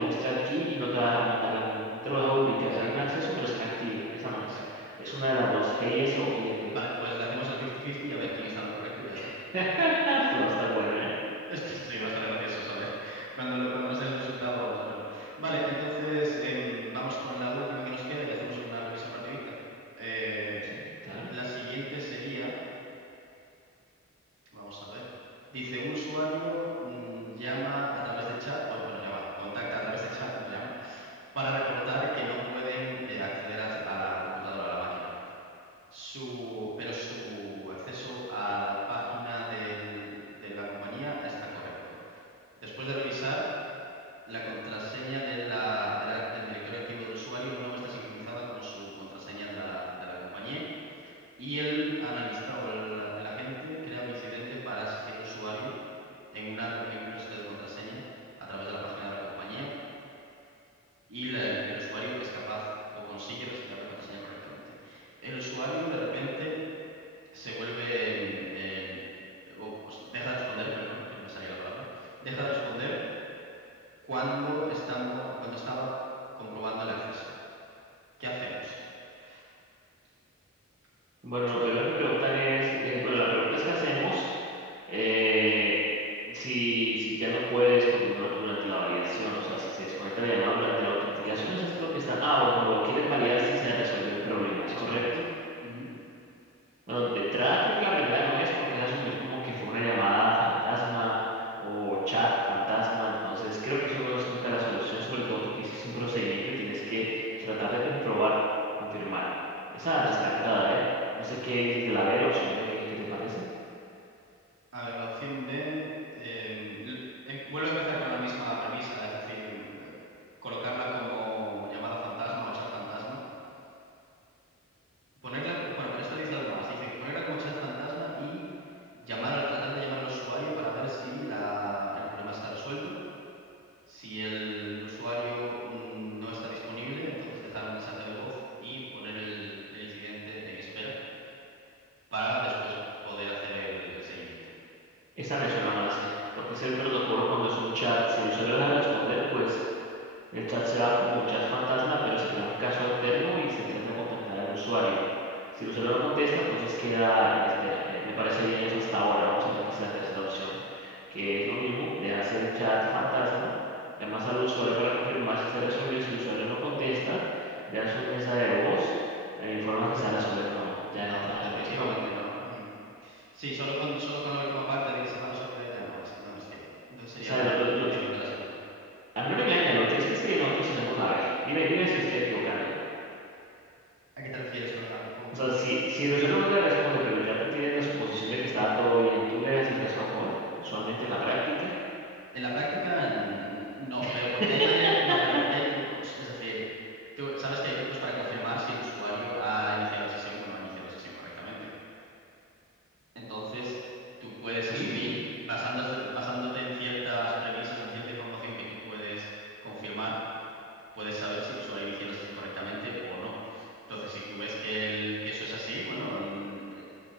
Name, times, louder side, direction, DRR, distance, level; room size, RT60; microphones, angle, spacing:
voice 1, 0.0-6.7 9.1-11.1 21.0-21.3 81.2-84.3 84.9-85.8 86.3-95.2 96.9-101.2 101.6-108.4 108.8-109.3 109.7-110.8 111.2-113.4 145.2-149.6 150.3-155.0 155.3-163.5 164.0-168.9 169.4-171.9 177.2-177.9 179.1-182.7 185.3-190.3 190.6-191.7 194.0-194.2 204.7-205.2, equal, 40° right, -8 dB, 1.5 m, -28 dB
voice 2, 6.7-9.3 11.5-19.5 20.0-20.7 21.3-22.5 24.5-25.1 25.5-31.1 31.3-35.1 35.9-42.0 42.6-43.4 44.3-50.6 51.0-55.7 56.3-58.0 58.4-59.7 61.1-62.7 62.9-66.6 67.3-69.0 69.5-73.0 74.0-75.9 76.4-77.2 78.2-78.8 79.2-79.4 81.5-81.8 94.7-95.0 95.6-95.9 107.3-107.4 110.0-110.1 111.2-111.4 114.7-115.9 116.1-117.0 117.3-120.0 120.4-123.2 125.2-128.4 129.0-132.9 133.9-140.9 142.1-142.7 143.0-144.4 155.7-156.0 170.9-172.7 173.0-178.6 184.2-185.5 192.3-196.6 197.2-201.7 203.2-203.7 204.2-210.2 210.9-216.8, right 1 dB, 70° right, -7 dB, 1.9 m, -34 dB
11.0 x 6.6 x 3.0 m, 2.6 s
head